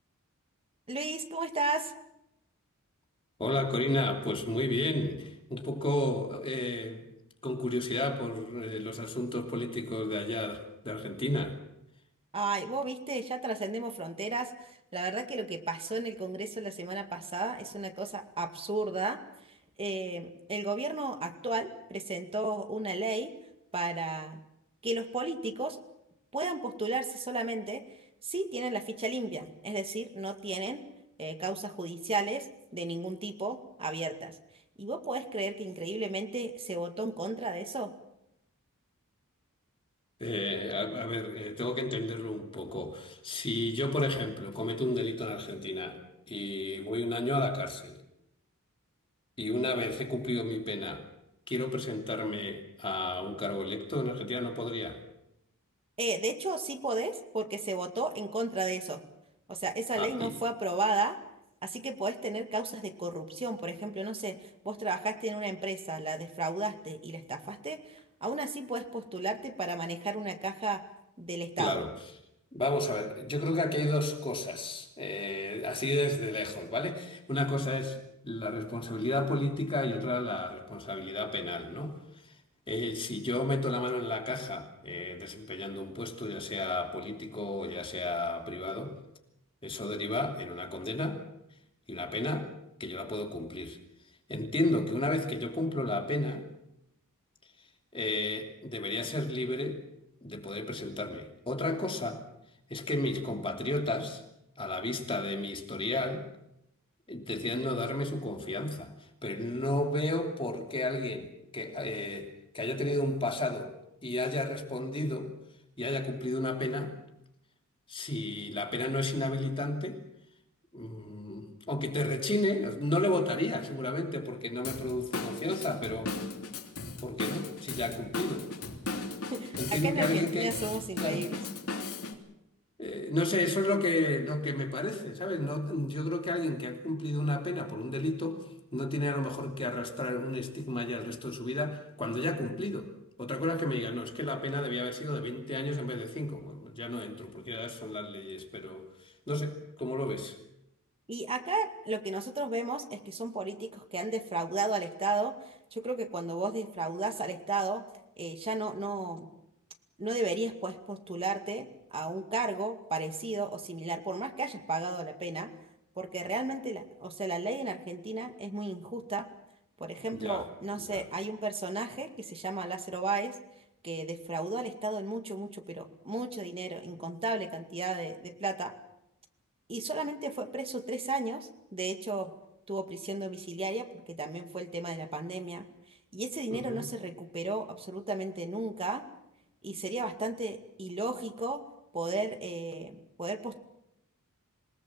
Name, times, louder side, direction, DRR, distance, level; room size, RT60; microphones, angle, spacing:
voice 1, 0.9-1.9 12.3-19.2 19.5-23.3 23.7-24.4 24.8-25.8 26.3-27.8 28.2-30.8 31.2-32.5 32.7-34.4 34.8-37.9 56.0-59.0 59.5-61.2 61.6-70.8 71.2-71.8 129.3-131.4 151.1-157.8 158.2-159.3 160.0-165.5 166.0-169.3 169.8-173.4 173.8-178.7 179.7-182.3 182.7-185.7 186.1-189.0 189.6-191.6 191.9-193.6, right 2 dB, 25° right, 7 dB, 2.2 m, -34 dB
voice 2, 3.4-7.1 7.4-11.6 40.2-46.0 46.3-48.0 49.4-51.0 51.5-55.0 60.0-60.3 71.6-71.9 72.5-82.0 82.2-82.3 82.7-88.9 89.6-91.2 91.9-92.5 92.8-93.8 94.3-96.4 97.9-99.8 100.2-102.2 102.7-104.2 104.6-106.2 107.1-108.9 109.2-113.7 114.0-115.3 115.8-116.9 117.9-120.0 120.7-126.2 127.0-128.5 129.6-130.6 131.0-131.3 132.8-142.9 143.2-150.4 170.1-170.4 170.8-171.0 186.5-186.8, left 1 dB, 25° left, 4 dB, 3.0 m, -32 dB
Drum kit / Drum, 124.6-132.1, left 3 dB, 75° left, 3.4 m, -37 dB
27.0 x 19.0 x 7.6 m, 0.81 s
head